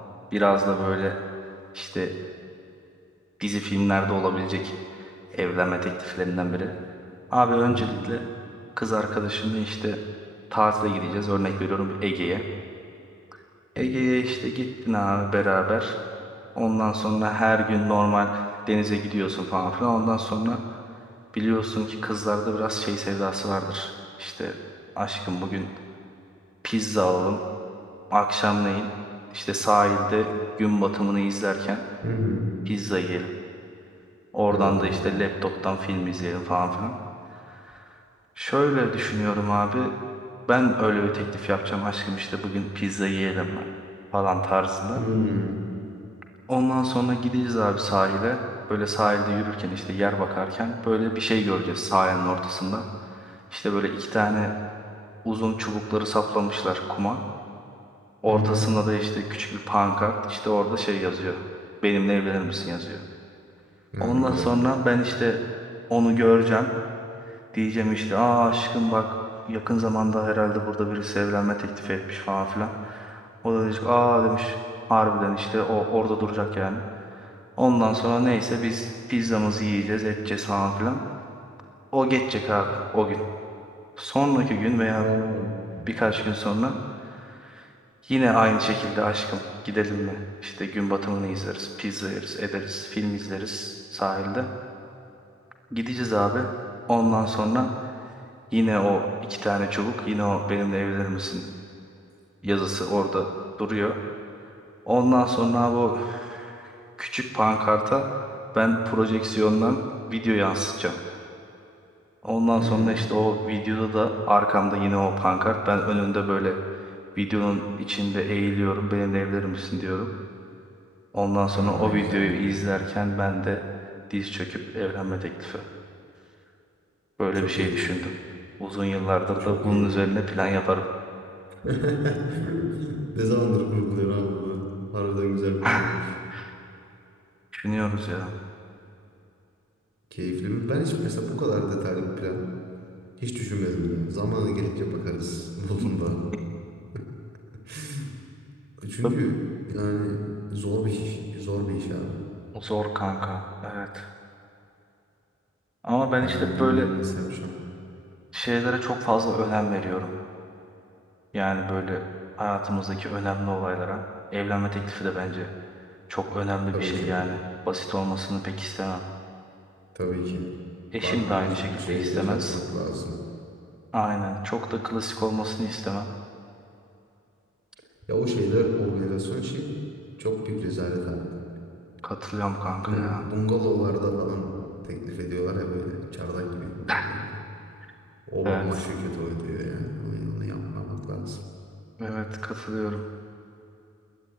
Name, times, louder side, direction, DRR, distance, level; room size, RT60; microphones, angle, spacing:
voice 1, 0.3-1.2 1.7-2.1 3.4-4.6 5.3-6.7 7.3-8.2 8.8-10.0 10.5-12.4 13.8-16.0 16.6-20.8 21.3-24.6 25.0-25.7 26.6-27.4 28.1-28.9 29.3-30.3 30.6-31.8 32.7-33.3 34.3-37.0 37.3-37.9 38.4-39.9 40.5-43.6 44.1-45.0 46.5-48.4 48.7-54.5 55.2-57.2 58.2-61.5 61.8-63.0 64.0-65.4 65.9-66.7 67.5-69.2 69.5-74.6 74.9-81.0 81.9-83.2 84.0-85.1 85.9-87.7 88.0-94.5 95.7-96.5 96.9-97.9 98.5-101.4 102.4-103.3 103.6-104.0 104.9-106.7 107.0-108.3 108.5-109.8 110.1-111.0 112.2-116.6 117.2-120.1 121.1-123.6 124.1-125.7 127.2-128.0 128.6-130.8 135.6-136.0 136.3-136.5 137.5-138.3 145.8-145.9 152.5-154.1 155.8-156.9 158.3-160.1 161.3-162.0 162.4-164.0 164.3-165.5 166.1-167.4 167.6-169.0 170.9-172.6 173.9-176.1 182.0-183.2 186.9-187.1 188.4-188.6 192.0-193.0, equal, 5° right, 2 dB, 1.6 m, -25 dB
voice 2, 32.0-32.5 34.5-35.0 45.0-45.6 58.3-58.7 63.9-64.5 85.0-85.5 85.8-85.9 112.6-112.9 121.5-122.4 127.3-127.8 129.5-129.9 131.6-134.7 134.9-136.0 140.1-142.4 143.2-146.2 146.9-147.0 147.7-148.2 148.8-149.4 149.7-150.2 150.5-152.2 156.2-157.5 166.7-167.1 169.9-170.5 171.0-173.2 178.1-179.7 180.2-181.3 182.9-184.6 184.8-187.1 188.3-191.4, equal, 50° right, 5 dB, 4.0 m, -28 dB
30.0 x 21.0 x 9.5 m, 2.8 s
head